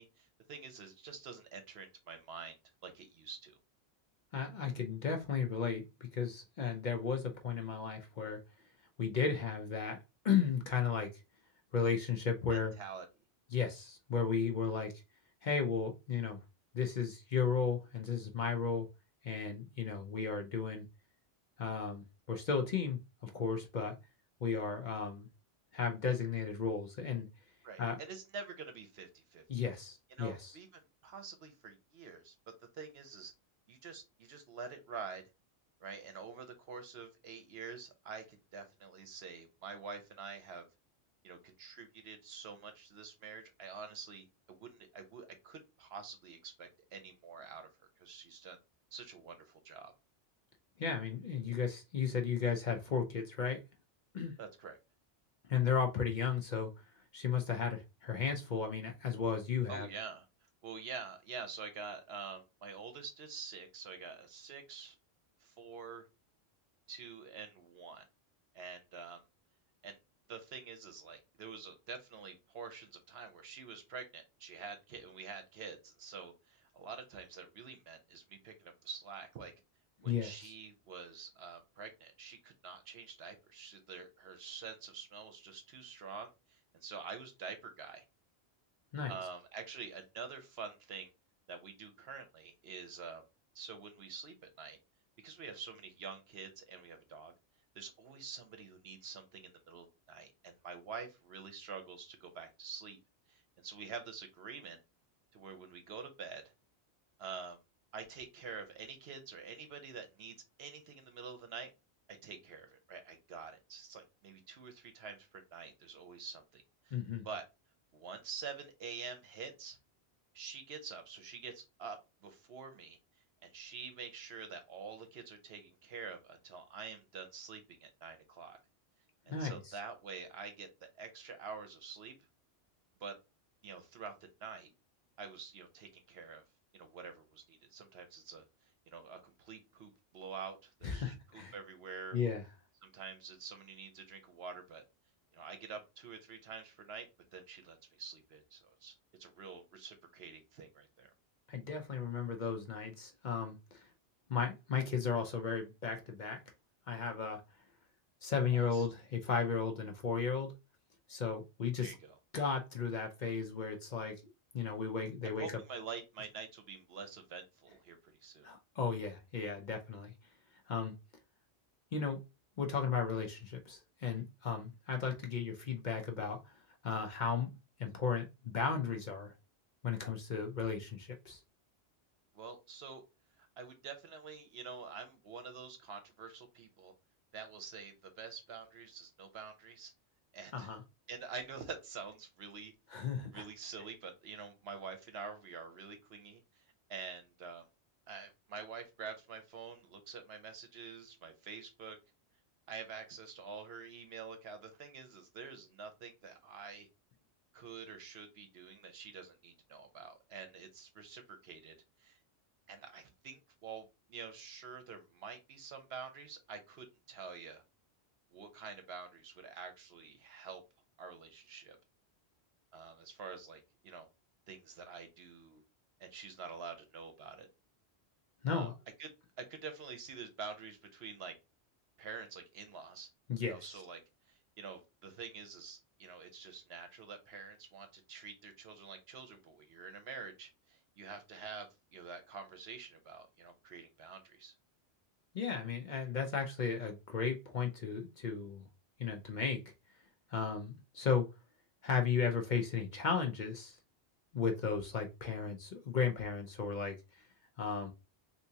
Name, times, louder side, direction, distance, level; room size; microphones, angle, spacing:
voice 1, 0.0-2.6 2.8-3.5 12.5-13.1 27.6-29.4 30.2-32.3 32.7-33.3 33.7-35.2 35.8-40.7 41.2-47.7 48.0-48.6 48.9-49.9 54.4-54.8 59.7-60.3 60.6-64.9 65.4-66.1 66.9-68.0 68.5-69.2 69.8-70.0 70.3-79.5 80.0-88.0 89.1-91.1 91.5-93.2 93.5-94.8 95.2-97.3 97.7-103.0 103.3-104.8 105.3-106.4 107.2-107.6 107.9-111.7 112.2-117.0 117.2-117.5 117.9-119.8 120.3-123.0 123.4-128.6 129.3-132.2 133.0-133.2 133.6-134.1 134.4-134.7 135.2-136.4 136.7-138.4 138.9-142.2 142.8-144.8 145.3-147.1 147.3-151.1 158.5-158.9 161.8-162.2 165.2-168.5 182.3-183.0 183.4-186.9 187.3-189.9 190.3-190.7 191.1-196.6 196.9-197.6 198.1-202.0 202.7-206.9 207.5-212.2 212.7-217.6 218.3-220.6 221.0-221.8 222.7-224.1 224.5-225.6 226.0-227.5 228.5-228.7 229.0-229.1 229.4-231.3 232.0-233.1 233.5-234.0 234.3-244.5, right 5 dB, 70° right, 1.0 m, -47 dB
voice 2, 4.3-5.8 6.1-8.4 9.0-10.0 10.2-11.1 11.7-12.7 13.5-14.9 15.4-16.4 16.7-18.9 19.2-20.9 21.6-24.0 24.4-25.3 25.7-27.3 27.8-28.0 29.5-30.5 50.8-53.6 54.1-54.4 55.5-56.7 57.1-59.9 80.0-80.5 88.9-89.1 116.9-117.3 129.3-129.8 140.8-141.5 142.1-142.4 151.5-153.8 154.3-156.4 156.9-157.4 158.2-160.5 161.1-161.9 162.3-164.2 164.5-165.6 168.4-170.1 170.7-171.0 171.9-172.2 172.6-176.5 176.8-177.5 177.8-179.3 179.8-181.4 190.5-190.8 192.9-193.4 228.4-228.7 233.3-233.8 245.3-248.6 249.0-249.6 250.3-251.3 251.8-253.8 254.3-257.2 257.6-257.9, left 6 dB, 55° left, 0.6 m, -35 dB
3.5 x 2.8 x 2.7 m
omnidirectional pair, 1.1 m